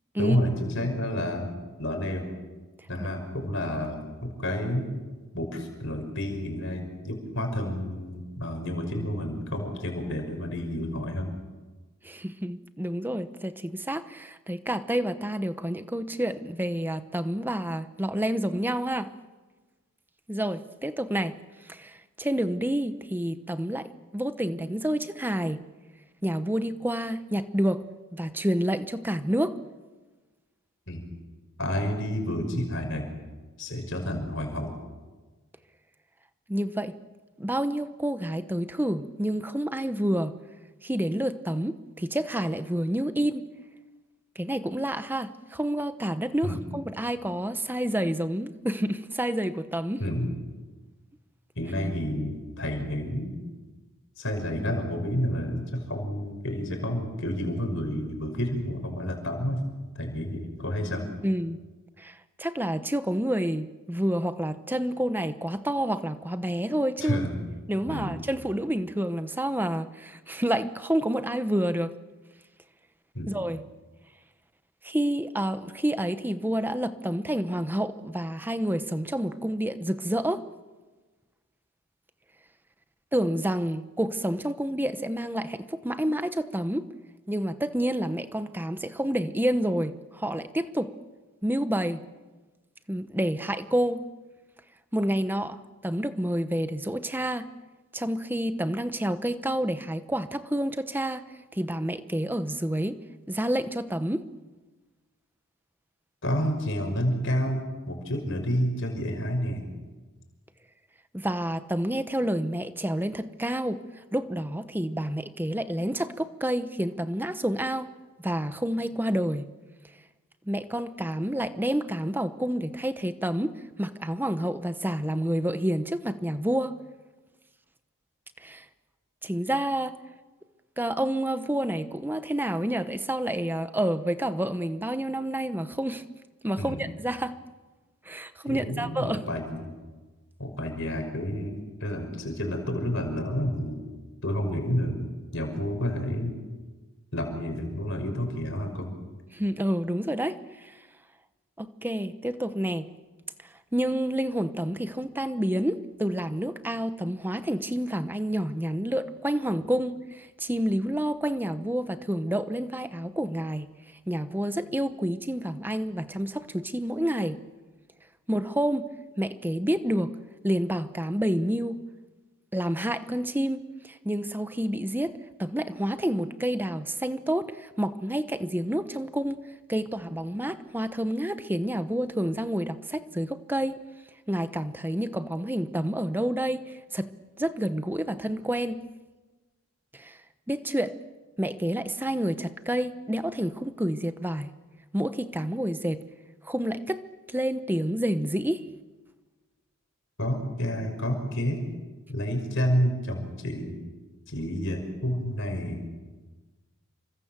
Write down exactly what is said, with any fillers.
Đúng rồi, Ừm. chính xác đó là lọ lem nè ha, cũng là một cái bột lời tiên hiện ra giúp hóa thân ờ, nhân vật chính của mình có một chân một đẹp để mà đi dự hội ha. Đúng rồi, là chính xác. Thấy cả Tây và ta đều có những câu chuyện về, à, tấm và lọ lem giống nhau ha. Rồi, tiếp tục này. Trên đường đi thì Tấm lại vô tình đánh rơi chiếc hài. Nhà vua đi qua nhặt được và truyền lệnh cho cả nước. Ừ. Ai đi với chiếc hài này sẽ trở thành hoàng hậu. Như vậy, bao nhiêu cô gái tới thử nhưng không ai vừa. Khi đến lượt Tấm thì chiếc hài lại vừa như in. Cái này cũng lạ ha, không ờ, cả đất nước Ừ. không có một ai có size giày giống size giày của Tấm. Ừ. Hiện nay thì thầy nghĩ size giày rất là phổ biến nên là chắc không kiểu như sẽ có một kiểu gì cũng có người vừa fit mà không phải là tấm á. Thầy nghĩ gì cô thấy sao? Ừ. Chắc là chưa có người vừa, hoặc là chân cô này quá to hoặc là quá bé thôi chứ. Nếu Ừ. mà chân phụ nữ bình thường làm sao mà lại không có một ai vừa được. Ừ. Rồi, khi ờ, khi ấy thì vua đã lập Tấm thành hoàng hậu và hai người sống trong một cung điện rực rỡ. Tưởng rằng cuộc sống trong cung điện sẽ mang lại hạnh phúc mãi mãi cho Tấm, nhưng mà tất nhiên là mẹ con cám sẽ không để yên rồi, họ lại tiếp tục mưu bày để hại cô. Một ngày nọ, Tấm được mời về để dỗ cha. Trong khi Tấm đang trèo cây cau để hái quả thắp hương cho cha thì bà mẹ kế ở dưới ra lệnh cho Tấm. Con trèo lên cao một chút nữa đi cho dễ hái nè. Và Tấm nghe theo lời mẹ trèo lên thật cao. Lúc đó thì bà mẹ kế lại lén chặt gốc cây khiến Tấm ngã xuống ao và không may qua đời. Mẹ con cám lại đem cám vào cung để thay thế Tấm, mặc áo hoàng hậu và giả làm người vợ hiền trước mặt nhà vua. Chính ra ông vua này cũng thế nào ấy nhỉ? Tại sao lại ở với cả vợ mình bao nhiêu năm nay mà không mà Ừ. không nhận ra không nhận ra Đúng, vợ. một bà một bà già kiểu như đó là sự chênh lệch tuổi rất là lớn. Tôi không nghĩ được nhà vua có thể làm gì được, cũng là yếu tố kỳ ảo hả con? Ừ, đúng rồi đấy. Ok, tiếp tục nè. Nhưng linh hồn Tấm thì không tan biến. Từ làn nước ao, Tấm hóa thành chim vàng anh nhỏ nhắn lượn quanh hoàng cung. Chim líu lo quanh nhà vua và thường đậu lên vai áo của ngài. Nhà vua rất yêu quý chim vàng anh và chăm sóc chú chim mỗi ngày. Một hôm, mẹ kế biết được, liền bảo cám bày mưu làm hại con chim. Nhưng sau khi bị giết, Tấm lại hóa thành một cây đào xanh tốt, mọc ngay cạnh giếng nước trong cung. Cây tỏa bóng mát, hoa thơm ngát khiến nhà vua thường ra ngồi đọc sách dưới gốc cây. Ngài cảm thấy như có bóng hình Tấm ở đâu đây, rất, rất gần gũi và thân quen. Biết chuyện, mẹ kế lại sai người chặt cây, đẽo thành khung cửi diệt vải. Mỗi khi cám ngồi dệt, khung lại cất lên tiếng rền rĩ. Có cha có két lấy chanh chồng chị, chị dệt khung này.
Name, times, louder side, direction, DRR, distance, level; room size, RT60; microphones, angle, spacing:
voice 1, 0.2-1.5 1.8-2.3 2.9-4.8 5.3-11.3 30.9-31.1 31.6-33.1 33.6-34.7 46.4-46.6 50.0-50.3 51.6-53.4 54.2-59.6 59.9-61.0 67.0-67.3 67.9-68.2 73.1-73.3 106.2-109.7 136.6-136.8 138.5-139.6 140.4-143.8 144.2-146.3 147.1-148.9 200.2-201.6 202.1-203.7 204.3-205.9, equal, 55° left, 4 dB, 5.9 m, -30 dB
voice 2, 12.0-19.1 20.3-25.6 26.2-27.8 28.1-29.6 36.5-36.9 37.4-40.4 40.8-43.4 44.3-50.0 61.2-61.6 62.0-67.3 67.7-72.0 73.3-73.6 74.8-80.4 83.1-86.9 87.3-90.9 91.4-92.1 92.9-94.0 94.9-97.5 97.9-101.2 101.5-103.0 103.3-104.3 111.1-113.8 114.1-117.9 118.2-119.4 120.5-126.8 128.4-128.6 129.2-130.0 130.8-136.0 136.4-137.3 138.0-139.3 149.3-150.9 151.6-152.9 153.4-163.7 164.1-167.4 168.3-168.9 169.2-170.1 170.4-171.8 172.5-179.4 179.7-183.8 184.3-187.1 187.4-188.8 189.9-190.2 190.5-191.0 191.4-194.5 194.9-196.0 196.4-197.0 197.3-198.7, right 1 dB, 10° right, 11 dB, 0.9 m, -29 dB
29.5 x 25.0 x 7.5 m, 1.3 s
head